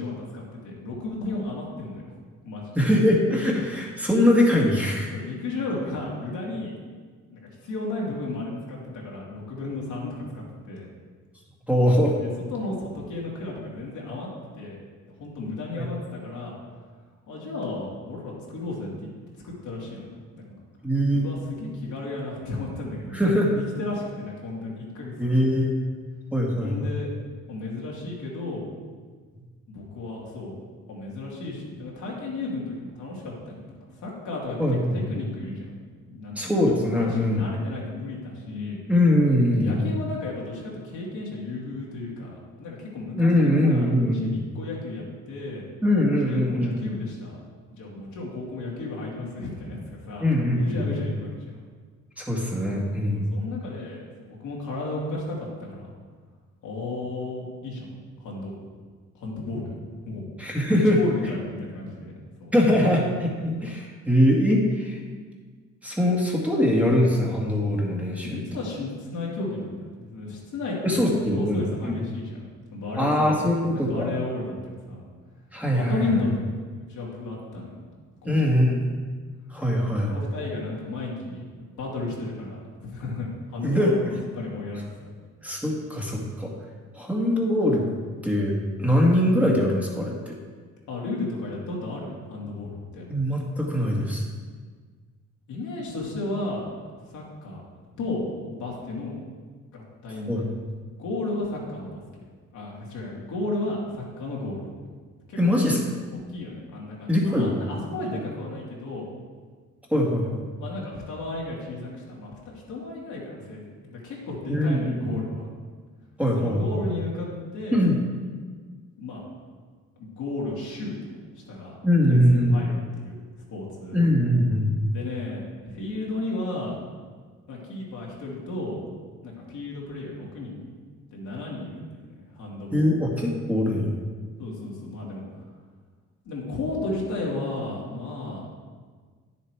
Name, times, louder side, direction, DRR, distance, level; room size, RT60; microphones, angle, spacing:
voice 1, 0.0-2.1 2.4-2.6 5.1-6.7 7.3-10.9 12.2-14.3 14.5-14.8 15.2-16.5 17.3-19.1 19.4-20.1 20.3-20.6 21.1-25.5 26.6-27.1 27.5-28.6 29.7-30.6 30.9-35.8 36.1-36.5 36.9-38.8 39.6-45.6 46.3-47.4 47.8-51.6 53.1-55.9 56.6-58.5 59.1-59.7 60.1-60.3 60.7-62.1 62.4-62.5 68.2-71.0 71.3-72.4 72.7-73.4 73.7-75.0 75.7-76.4 76.9-77.8 78.2-78.6 79.7-84.1 84.4-85.1 90.9-93.0 95.5-96.7 97.1-97.6 98.0-99.2 99.7-100.5 101.0-102.0 102.5-104.6 105.3-105.5 106.1-109.1 110.6-115.4 116.3-117.3 117.5-117.8 119.0-119.2 120.0-121.0 121.3-121.8 122.1-122.2 122.5-123.2 123.5-124.0 124.9-126.8 127.5-128.8 129.2-130.6 131.1-132.0 132.3-132.9 134.4-135.2 136.2-138.4, left 2 dB, 75° left, -4 dB, 2.7 m, -34 dB
voice 2, 2.8-5.1 11.7-12.1 15.8-15.9 20.8-21.3 23.1-23.5 25.2-25.7 26.3-26.9 34.6-35.0 36.4-37.5 38.9-39.9 43.1-44.5 45.8-46.7 50.2-50.9 52.2-53.3 60.4-61.0 62.5-65.0 65.8-68.4 70.8-72.0 73.0-74.1 75.5-76.1 78.3-78.9 79.5-80.1 83.6-83.9 85.4-86.5 86.9-87.8 88.2-90.4 93.1-94.2 100.3-100.5 105.4-105.8 107.1-107.6 109.9-110.4 114.5-115.2 116.2-116.8 117.7-118.0 121.8-122.6 123.9-124.8 132.7-134.0, left 1 dB, 5° right, -2 dB, 1.8 m, -22 dB
9.4 x 6.9 x 4.7 m, 1.5 s
cardioid pair, 90°, 30 cm